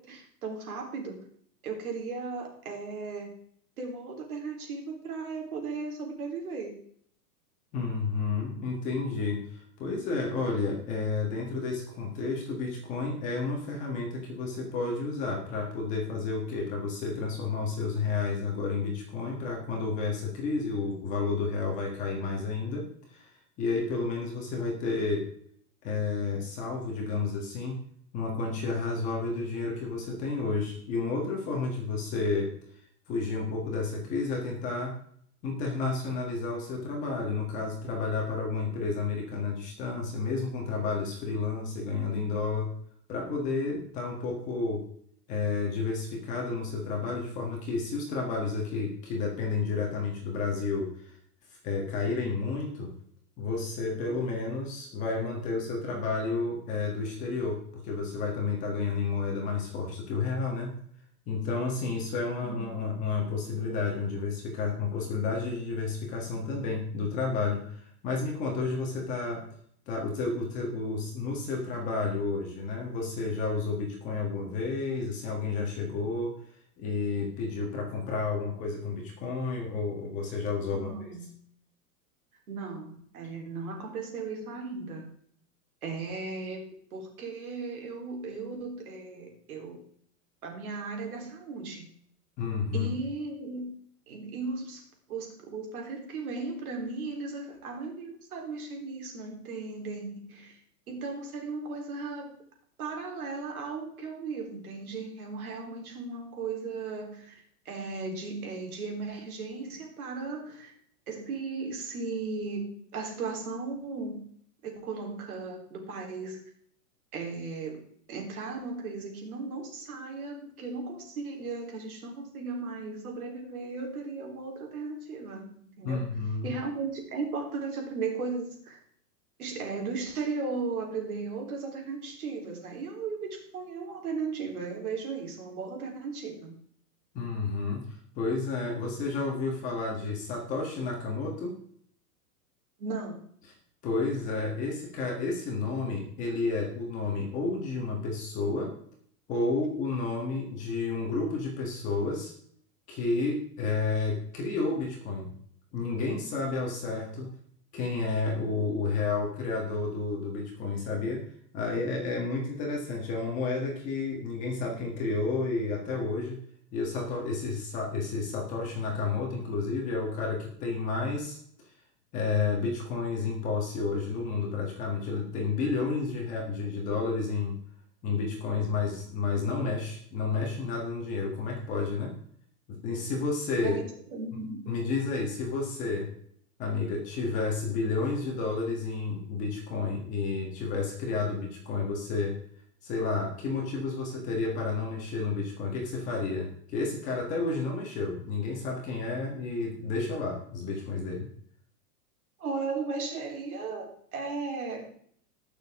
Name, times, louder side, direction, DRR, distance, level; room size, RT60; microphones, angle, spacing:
voice 1, 0.1-1.2 1.6-3.3 3.8-6.7 62.4-62.8 80.7-81.3 82.5-85.1 85.8-89.8 90.4-91.9 92.7-93.7 94.1-100.6 100.9-102.4 102.8-110.7 111.1-114.3 114.6-116.4 117.1-117.8 118.1-126.0 126.4-128.8 129.4-136.6 142.8-143.3 183.6-184.8 202.4-205.0, right 4 dB, 65° right, 2 dB, 3.8 m, -36 dB
voice 2, 7.7-23.3 23.6-25.2 25.8-27.8 28.1-32.5 33.1-34.9 35.4-42.7 43.1-44.8 45.3-51.2 51.6-52.9 53.4-60.7 61.3-69.4 69.9-76.3 76.8-81.1 92.4-92.9 125.8-126.5 137.1-141.5 143.8-148.7 149.3-152.3 152.9-155.3 155.7-157.3 157.7-161.2 161.5-166.4 166.7-171.4 172.1-177.5 178.0-182.1 182.7-183.8 184.7-186.1 186.6-192.3 192.8-201.3, left 4 dB, 15° left, -1 dB, 1.5 m, -31 dB
20.5 x 6.8 x 3.7 m, 0.63 s
supercardioid pair, 180°, 48 cm